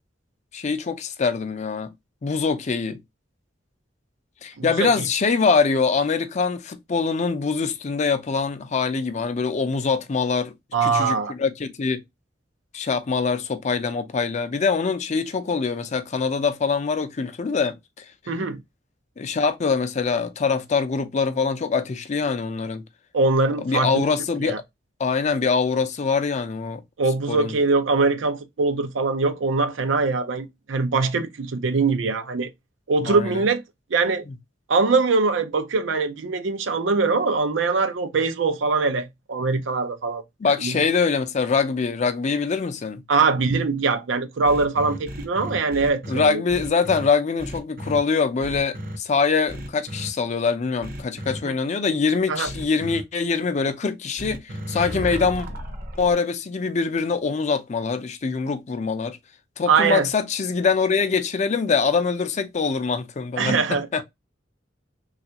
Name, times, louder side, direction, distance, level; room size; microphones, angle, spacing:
voice 1, 0.5-1.9 2.2-3.0 4.4-10.5 10.8-12.0 12.7-18.1 19.2-22.8 23.6-24.6 25.0-26.8 27.3-27.5 33.0-33.4 40.4-43.0 46.1-55.5 56.0-59.2 59.6-64.0, left 5 dB, 40° left, 0.4 m, -24 dB
voice 2, 4.6-4.9 10.7-11.3 18.3-18.6 23.1-24.1 24.4-24.6 27.0-32.5 32.9-33.6 33.9-34.2 34.7-40.2 40.6-40.8 43.1-46.4 51.4-51.5 52.3-52.5 59.7-60.1 63.4-64.0, right 4 dB, 90° right, 0.5 m, -22 dB
sound 1, 44.5-47.1 47.4-48.0 48.4-49.0 49.5-50.1 50.8-51.4 52.5-53.0 54.2-56.1, equal, 55° right, 0.7 m, -34 dB
3.2 x 2.4 x 2.8 m
head